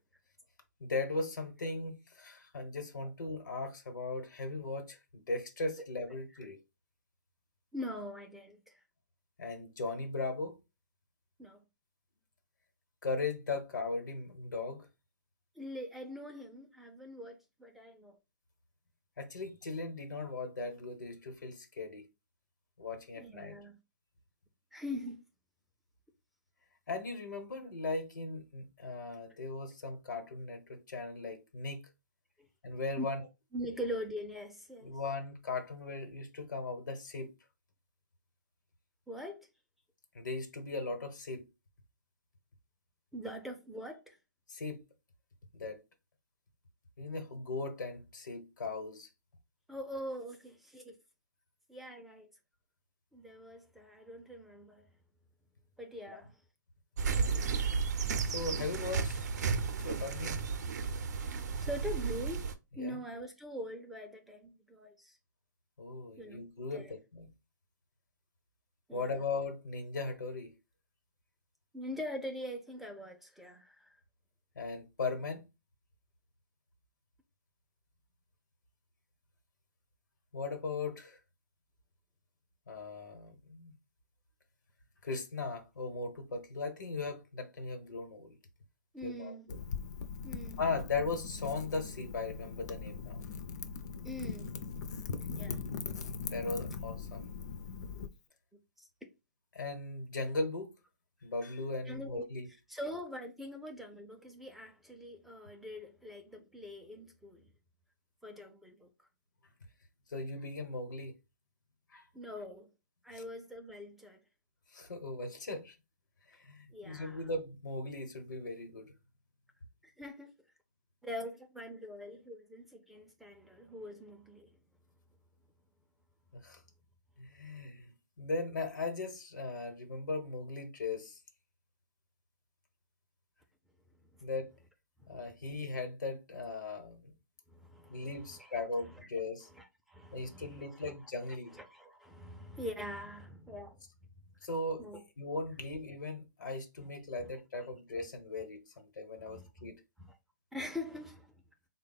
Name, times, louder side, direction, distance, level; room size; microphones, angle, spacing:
voice 1, 0.8-6.6 9.4-10.6 13.0-14.9 19.2-22.0 22.8-23.5 26.9-31.8 32.6-33.2 34.8-37.3 40.1-41.5 44.5-44.8 45.5-45.8 47.0-49.1 56.1-56.2 58.3-59.3 59.8-60.4 62.8-63.0 65.8-67.3 68.9-70.5 74.5-75.4 80.3-81.2 82.7-83.7 85.0-88.3 89.0-89.6 90.6-93.2 96.3-97.3 99.5-100.7 101.2-102.5 110.1-111.1 111.9-112.1 113.1-113.2 114.7-115.7 116.3-118.9 126.3-126.6 127.2-131.2 134.2-134.5 135.1-137.1 137.9-139.5 140.1-141.5 144.4-144.8 145.2-149.7, left 3 dB, 85° left, 1.0 m, -38 dB
voice 2, 7.7-8.8 11.4-11.6 15.6-18.2 23.2-23.8 24.7-25.2 33.0-33.1 33.5-34.9 39.1-39.5 43.1-44.2 49.7-50.9 51.7-52.3 53.1-54.9 55.8-56.3 57.1-57.6 61.6-62.5 62.7-65.2 66.2-66.4 66.7-66.9 68.9-69.1 71.7-74.0 88.9-89.5 90.2-90.6 94.0-94.6 95.3-95.6 98.8-99.1 101.9-102.3 102.7-107.5 108.2-108.9 112.1-112.7 113.0-114.2 116.7-117.2 119.8-120.3 121.0-124.5 137.5-138.6 138.9-139.1 139.6-140.9 141.3-143.8 144.8-145.0 149.3-149.7 150.0-150.1 150.5-151.3, left 1 dB, ahead, 0.4 m, -43 dB
sound 1, 57.0-62.5, right 5 dB, 65° right, 0.5 m, -33 dB
Wind / Fire, 89.5-98.1, left 5 dB, 65° left, 0.5 m, -40 dB
3.4 x 2.2 x 3.9 m
hypercardioid pair, 140°, 10 cm